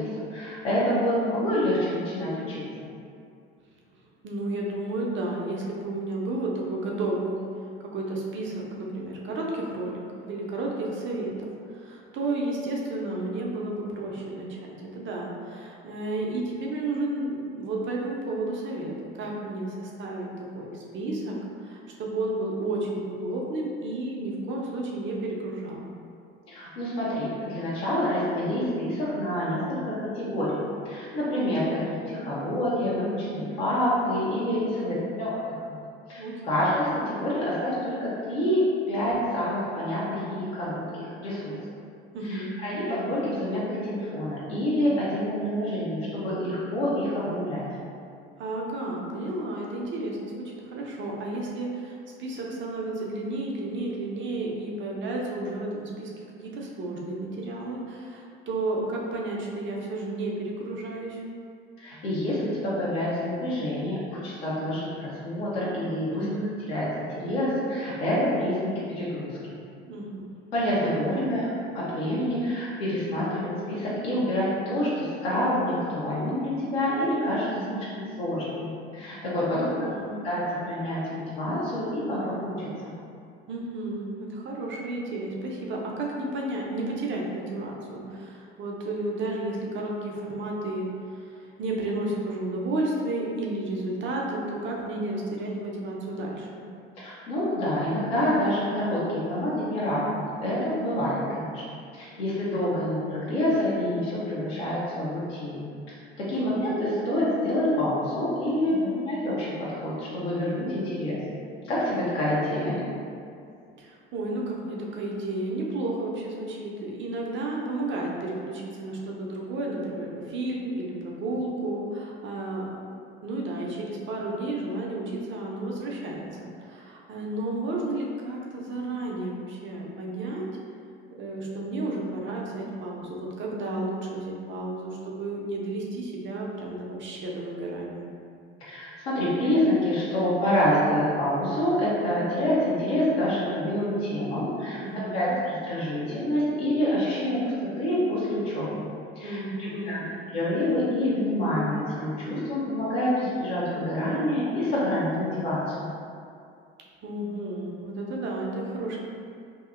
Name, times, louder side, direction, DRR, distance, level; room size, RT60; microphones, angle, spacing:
voice 1, 0.0-2.9 26.5-35.4 35.7-35.8 36.1-41.5 42.2-47.6 61.8-62.4 62.6-66.2 66.7-69.6 70.5-71.5 71.7-77.5 78.2-79.6 80.2-82.9 97.0-101.6 101.9-105.7 106.2-108.8 109.0-111.2 111.6-112.8 138.6-147.4 147.8-148.9 149.2-150.0 150.3-155.9, left 1 dB, 75° left, -8 dB, 0.8 m, -27 dB
voice 2, 4.2-7.4 7.8-10.0 10.3-25.9 34.8-35.2 36.2-36.7 42.1-42.6 48.4-61.2 66.1-66.6 69.8-70.3 71.1-71.3 77.6-77.9 79.5-80.2 83.5-96.6 106.4-106.6 108.7-109.1 113.8-130.6 131.2-138.1 144.8-145.4 149.2-150.2 157.0-159.0, right 2 dB, 40° right, -2 dB, 0.6 m, -32 dB
2.8 x 2.7 x 2.4 m, 2.4 s
figure-of-eight pair, 60°, 30 cm